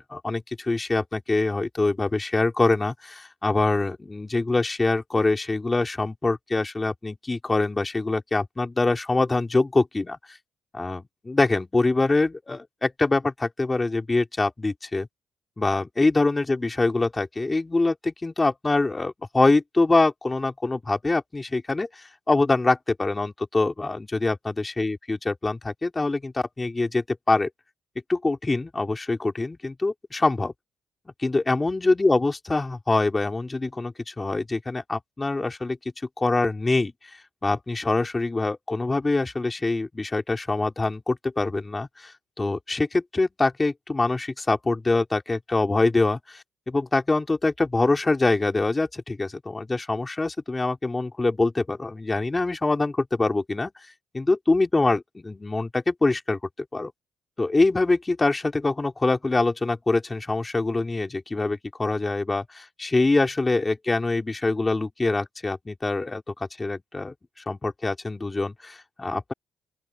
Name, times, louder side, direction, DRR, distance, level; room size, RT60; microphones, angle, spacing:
voice 1, 0.1-10.2 10.7-15.1 15.6-27.5 28.1-30.5 31.2-35.8 36.2-36.9 37.4-53.7 54.1-56.4 56.7-56.9 57.4-67.1 67.5-69.3, left 2 dB, 20° left, 4.0 m, -24 dB
open air
cardioid pair, 90°, 0 cm